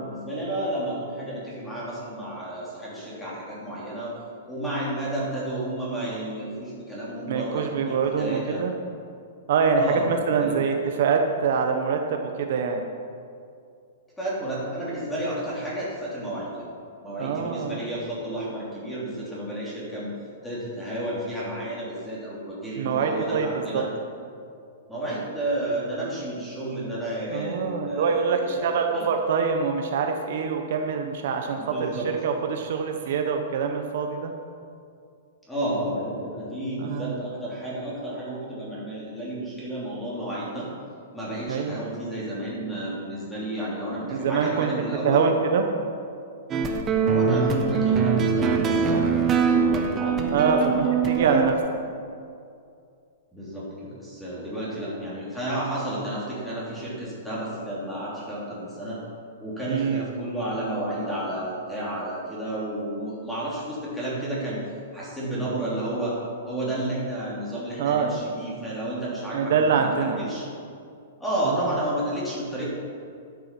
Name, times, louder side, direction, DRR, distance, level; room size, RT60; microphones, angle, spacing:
voice 1, 0.0-4.1 4.5-8.6 9.7-10.6 14.2-16.7 17.0-20.1 20.4-23.9 24.9-29.1 31.6-32.1 35.5-40.7 41.1-45.3 46.9-51.4 53.3-59.0 59.4-64.6 64.9-66.2 66.5-70.5 71.2-72.6, right 1 dB, 5° left, -7 dB, 3.2 m, -31 dB
voice 2, 7.3-8.7 9.5-12.8 17.2-17.8 22.8-23.5 23.7-23.8 27.3-31.9 32.2-34.3 36.8-37.2 41.5-41.7 44.1-44.7 45.0-45.6 50.3-51.5 59.7-60.1 67.8-68.2 69.3-70.2 71.5-71.6, right 5 dB, 55° right, 4 dB, 1.0 m, -24 dB
sound 1, 46.5-51.6, right 5 dB, 15° right, 0.9 m, -23 dB
11.0 x 8.6 x 6.0 m, 2.4 s
hypercardioid pair, 165°, 0 cm